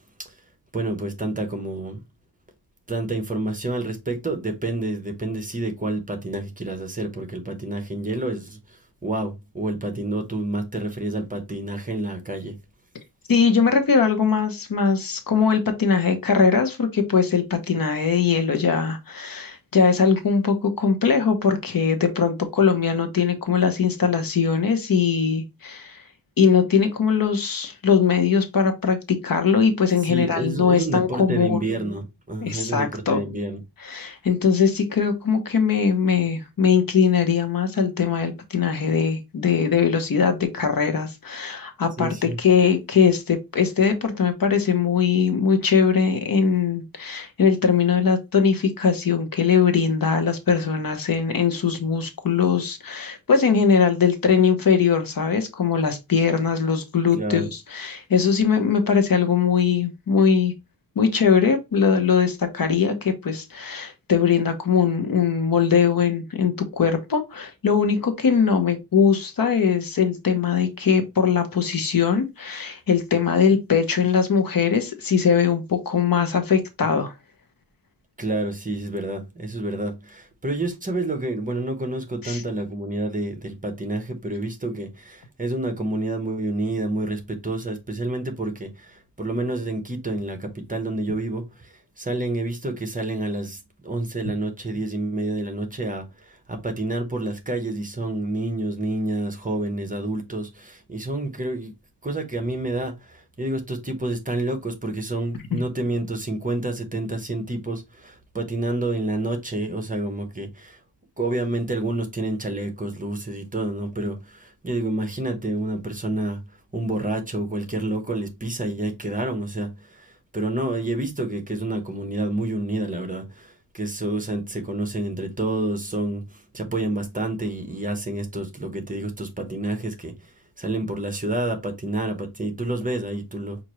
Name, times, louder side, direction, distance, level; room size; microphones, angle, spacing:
voice 1, 0.7-2.0 2.9-12.5 30.0-33.6 42.0-42.4 57.1-57.5 78.2-101.7 102.0-110.8 111.2-116.4 116.7-133.6, right 2 dB, 20° right, 0.9 m, -28 dB
voice 2, 13.3-26.0 26.4-31.6 32.4-33.2 33.8-60.5 61.0-77.1 82.2-82.4, left 6 dB, 55° left, 0.9 m, -21 dB
5.6 x 2.6 x 3.1 m
wide cardioid pair, 120°, 40 cm